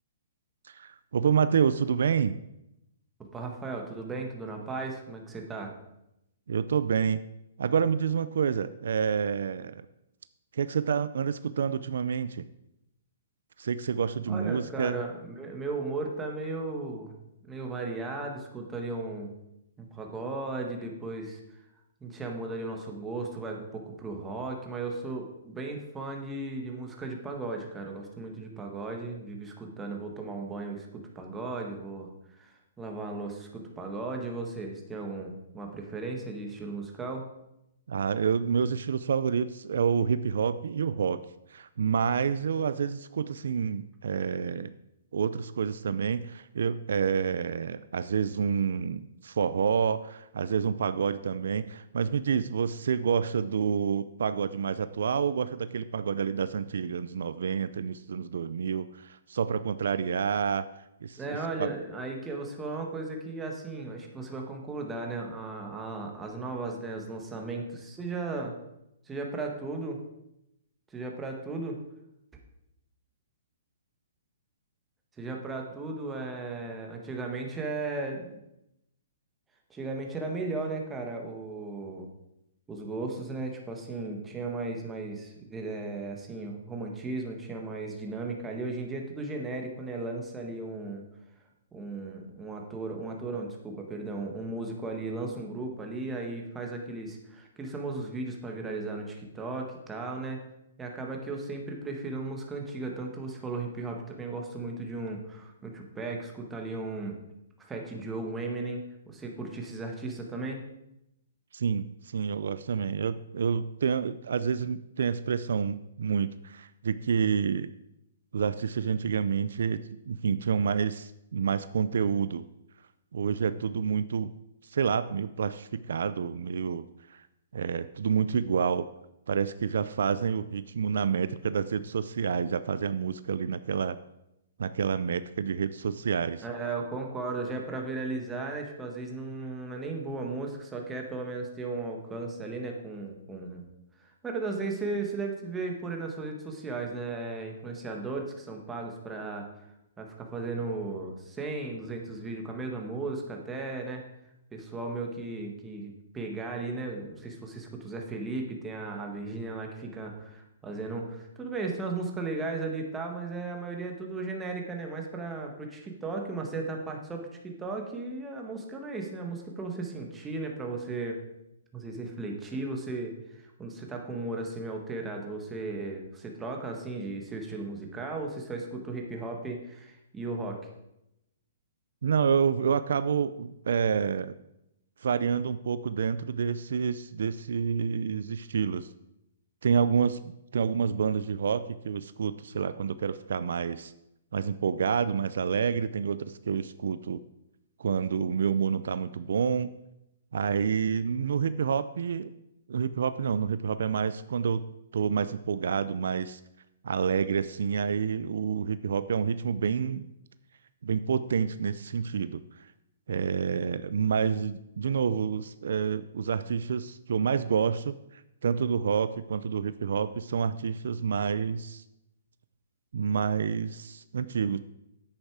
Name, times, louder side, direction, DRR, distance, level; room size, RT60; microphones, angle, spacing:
voice 1, 0.6-2.4 6.5-7.2 7.6-9.9 10.5-12.5 13.6-15.0 37.9-41.2 41.5-44.7 45.1-60.6 61.0-61.7 111.5-117.7 118.3-122.4 123.1-124.3 124.7-126.8 127.1-127.2 127.5-128.9 129.3-134.0 134.6-136.4 182.0-184.4 185.0-188.9 189.6-193.9 194.3-197.2 197.8-199.7 200.3-202.3 202.7-204.6 204.9-206.4 206.8-210.1 210.8-212.4 213.1-221.8 222.9-224.6, right 7 dB, 75° right, 14 dB, 0.4 m, -28 dB
voice 2, 3.3-5.7 14.3-17.1 17.4-19.3 19.8-21.6 22.0-32.1 32.4-37.2 61.2-68.5 69.0-70.0 70.9-71.8 75.2-78.3 79.7-82.1 82.7-91.0 91.7-100.4 100.8-107.1 107.6-110.6 136.4-143.6 144.0-149.5 150.0-154.0 154.5-171.2 171.7-180.7, right 3 dB, 10° right, 1 dB, 1.6 m, -36 dB
10.5 x 8.0 x 4.8 m, 0.86 s
hypercardioid pair, 155°, 0 cm